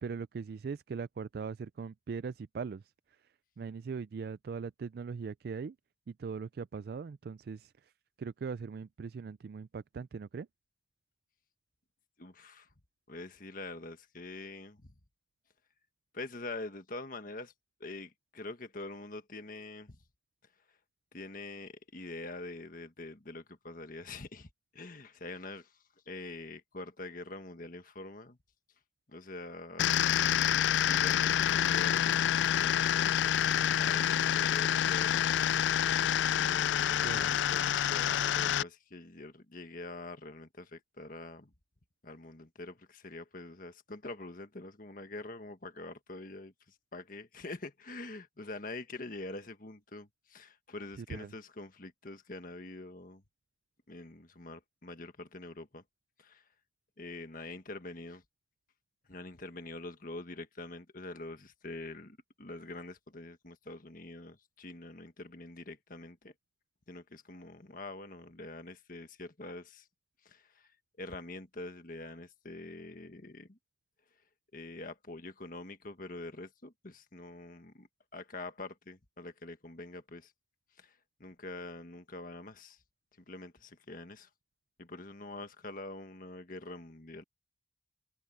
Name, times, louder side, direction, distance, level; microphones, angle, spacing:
voice 1, 0.0-2.8 3.6-5.8 6.1-7.7 8.2-10.5 37.0-37.3 51.0-51.3, right 5 dB, 55° right, 0.3 m, -40 dB
voice 2, 12.2-12.7 13.1-14.9 16.1-17.5 17.8-19.9 21.1-25.7 26.1-28.4 29.1-30.0 30.7-35.4 36.3-41.5 42.0-53.2 53.9-55.8 56.2-56.4 57.0-58.2 59.1-66.3 66.9-69.9 70.2-73.6 74.5-80.3 80.8-82.8 83.3-84.3 84.8-87.2, left 2 dB, 50° left, 1.6 m, -45 dB
sound 1, 29.8-38.6, left 10 dB, 75° left, 0.3 m, -28 dB
head